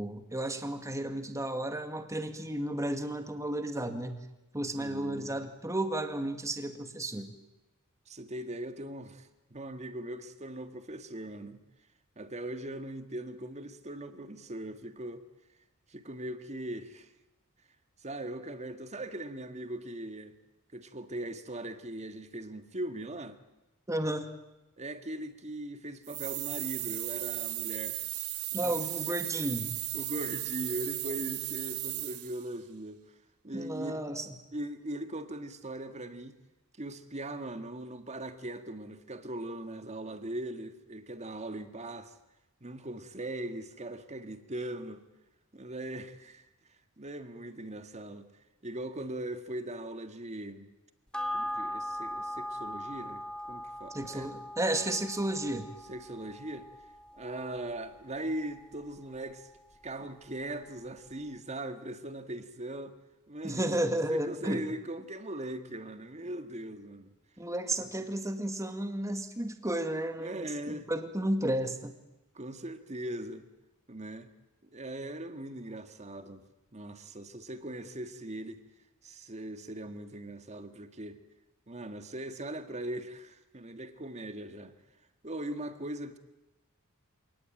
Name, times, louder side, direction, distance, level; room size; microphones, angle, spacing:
voice 1, 0.0-4.3 4.5-7.3 23.9-24.3 28.5-29.7 33.5-34.4 53.9-55.7 63.4-64.7 67.4-71.9, right 1 dB, 15° right, 2.0 m, -33 dB
voice 2, 4.7-5.4 8.1-11.6 12.1-15.2 15.9-17.1 18.0-20.4 20.7-23.4 24.8-28.0 28.5-28.8 29.9-33.0 33.4-34.0 34.5-36.4 36.8-42.1 42.6-45.0 45.5-46.5 47.0-48.3 48.6-50.7 51.3-54.3 55.9-56.7 57.1-59.5 59.8-63.0 63.3-63.7 64.1-67.1 67.8-67.9 70.2-70.9 72.3-73.5 73.9-74.3 74.7-78.6 79.0-81.2 81.7-84.7 85.2-86.2, right 1 dB, 30° right, 1.8 m, -40 dB
sound 1, 26.0-32.5, right 17 dB, 80° right, 1.2 m, -36 dB
sound 2, 51.1-59.9 60.2-60.3, left 1 dB, 5° left, 2.2 m, -40 dB
28.0 x 18.5 x 9.0 m
head